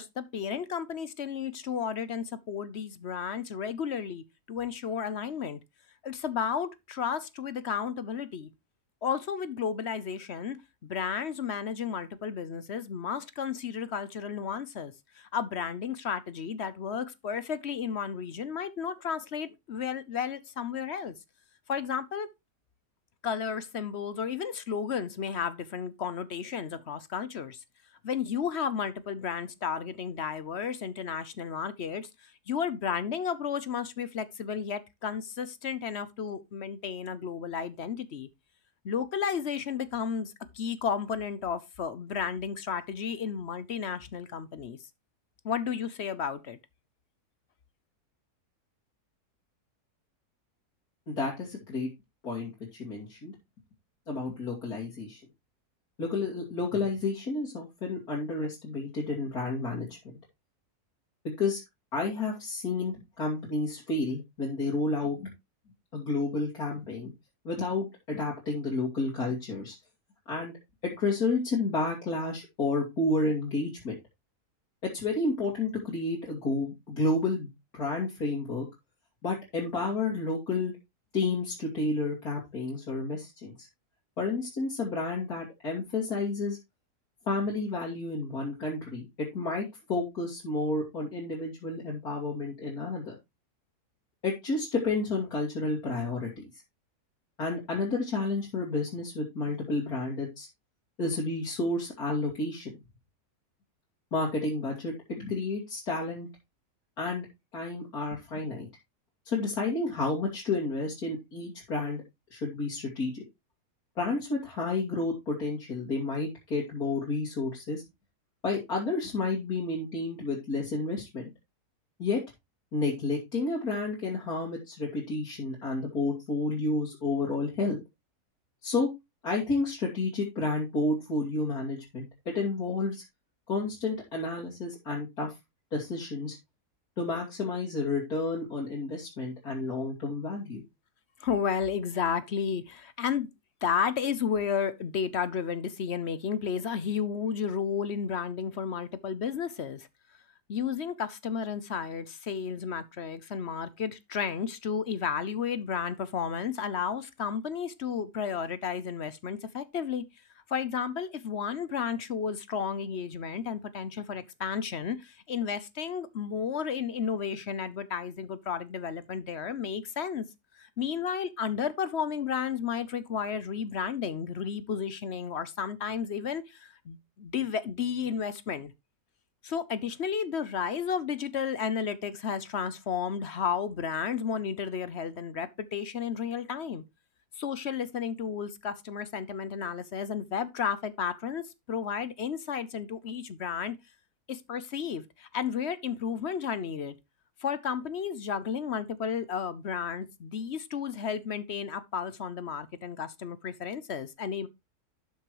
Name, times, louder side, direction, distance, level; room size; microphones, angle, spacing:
voice 1, 0.0-5.6 6.0-8.5 9.0-10.6 10.8-21.1 21.7-22.3 23.2-27.6 28.0-38.3 38.8-44.8 45.4-46.6 141.2-143.3 143.6-149.9 150.5-160.0 160.5-170.3 170.6-178.7 179.4-186.8 187.4-193.8 194.3-196.9 197.4-204.5, left 7 dB, 55° left, 0.9 m, -32 dB
voice 2, 51.1-51.9 52.2-53.3 54.1-55.2 56.0-60.2 61.2-61.6 61.9-65.3 65.9-67.1 67.4-69.8 70.3-70.5 71.0-73.9 74.9-78.7 79.2-80.7 81.1-83.7 84.2-86.6 87.3-93.2 94.2-96.3 97.4-100.5 101.0-102.8 104.1-106.3 107.0-107.3 107.5-108.7 109.2-112.0 112.3-113.2 114.0-117.8 118.4-121.3 122.0-122.2 122.7-127.8 128.6-128.9 129.2-133.0 133.5-135.3 135.7-136.4 137.0-140.6, left 3 dB, 70° left, 3.1 m, -31 dB
12.0 x 6.7 x 3.1 m
omnidirectional pair, 1.7 m